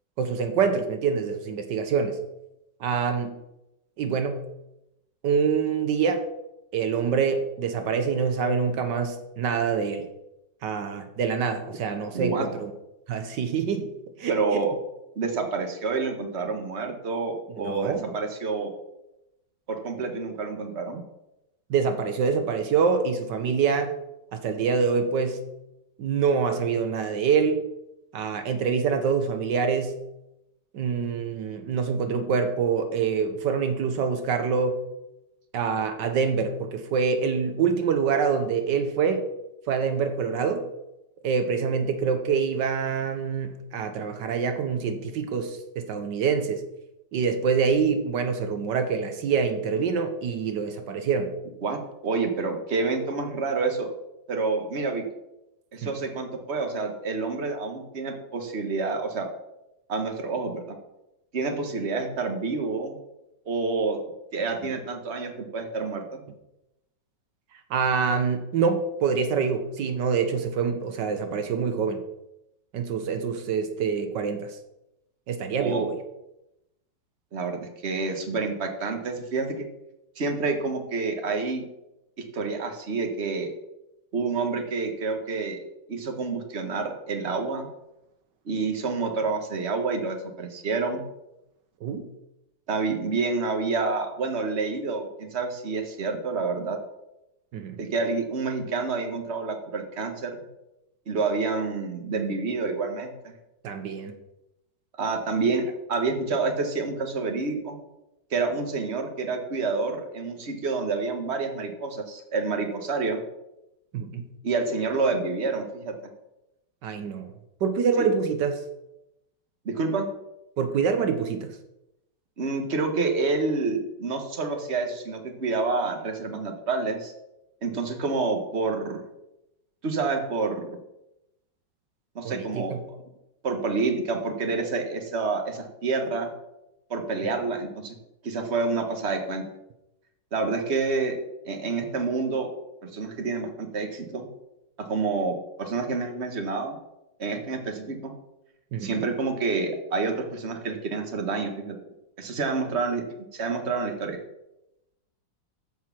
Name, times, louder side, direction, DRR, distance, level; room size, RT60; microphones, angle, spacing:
voice 1, 0.2-2.2 2.8-3.4 4.0-4.4 5.2-6.2 6.7-10.1 10.6-12.7 13.1-13.9 14.2-14.6 17.6-18.1 21.7-23.9 24.3-25.4 26.0-27.6 28.1-30.0 30.7-34.8 35.5-39.2 39.7-40.7 41.2-46.6 47.1-51.3 55.8-55.9 67.7-72.0 72.7-74.5 75.3-76.0 91.8-92.1 97.5-97.8 103.6-104.1 113.9-114.3 116.8-117.3 117.6-118.6 120.6-121.5 132.2-132.8 137.2-137.3 148.7-149.0, right 6 dB, 75° right, 8 dB, 1.5 m, -25 dB
voice 2, 12.1-12.5 14.3-14.7 15.1-18.7 19.7-21.0 51.6-53.9 54.3-55.0 55.7-59.3 59.9-60.7 61.3-63.0 63.5-64.0 64.3-66.2 75.6-75.9 77.3-79.7 80.2-81.6 82.3-83.5 84.1-85.6 85.9-87.7 88.4-91.0 92.7-96.8 97.8-100.4 101.1-103.3 105.0-105.6 105.9-107.8 108.3-113.2 114.4-116.0 118.0-118.1 119.6-120.1 122.4-127.1 127.6-129.0 129.8-130.7 132.1-132.8 133.4-136.3 136.9-137.9 138.2-139.4 140.3-141.1 141.4-142.5 142.8-144.3 144.9-146.8 147.2-148.1 148.8-151.8 152.2-153.0 153.3-154.2, right 4 dB, 40° right, 4 dB, 1.5 m, -28 dB
14.0 x 4.8 x 5.8 m, 0.90 s
omnidirectional pair, 2.0 m